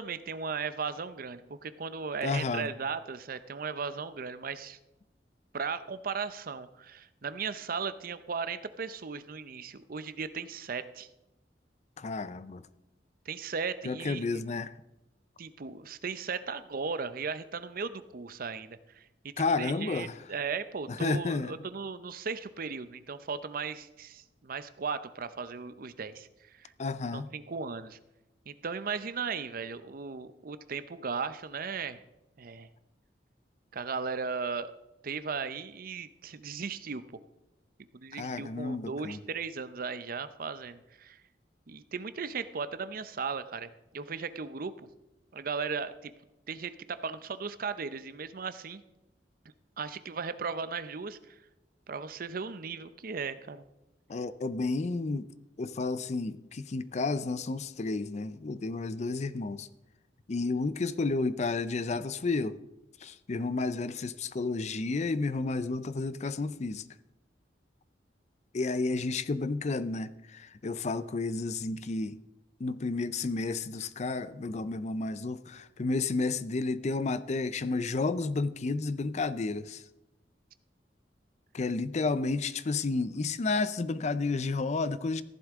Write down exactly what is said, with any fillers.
também tem uma evasão grande, porque quando é entre exatas, é, tem uma evasão grande, mas para comparação, na minha sala tinha quarenta pessoas no início, hoje em dia tem sete. Caramba. Tem sete e, que é mesmo, né? Tipo, tem sete agora, e a gente tá no meio do curso ainda. E Caramba! Tem, é, pô, tô, eu tô no, no sexto período, então falta mais, mais quatro para fazer os dez. Uhum. São cinco anos. Então imagina aí, velho, o, o tempo gasto, né? É, que a galera teve aí e desistiu, pô. Tipo, desistiu Caramba, com dois, cara. três anos aí já fazendo. E tem muita gente, pô, até da minha sala, cara. Eu vejo aqui o grupo, a galera, tipo, tem gente que tá pagando só duas cadeiras e mesmo assim acha que vai reprovar nas duas pra você ver o nível que é, cara. É, é bem. Eu falo assim, que aqui em casa nós somos três, né? Eu tenho mais dois irmãos. E o único que escolheu ir para a área de exatas fui eu. Meu irmão mais velho fez psicologia e meu irmão mais novo tá fazendo educação física. E aí a gente fica brincando, né? Eu falo coisas assim que no primeiro semestre dos caras, igual meu irmão mais novo, no primeiro semestre dele ele tem uma matéria que chama Jogos, Brinquedos e Brincadeiras. Que é literalmente, tipo assim, ensinar essas brincadeiras de roda, coisas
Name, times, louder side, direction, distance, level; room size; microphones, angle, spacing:
voice 1, 0.0-4.8 5.5-11.1 13.3-14.4 15.4-26.7 27.1-28.0 28.5-32.0 32.4-32.7 33.7-34.7 35.0-37.0 37.9-41.2 41.7-44.7 45.3-46.1 46.5-48.8 49.8-51.4 51.9-53.6, right 5 dB, 55° right, 0.6 m, -37 dB
voice 2, 2.2-2.7 12.0-12.6 13.8-14.7 19.4-20.2 20.9-21.5 26.8-27.3 38.1-39.2 54.1-55.3 55.6-59.7 60.3-62.5 63.0-66.8 68.5-72.2 72.6-79.8 81.5-85.2, left 3 dB, 40° left, 0.5 m, -31 dB
14.5 x 11.0 x 3.6 m
head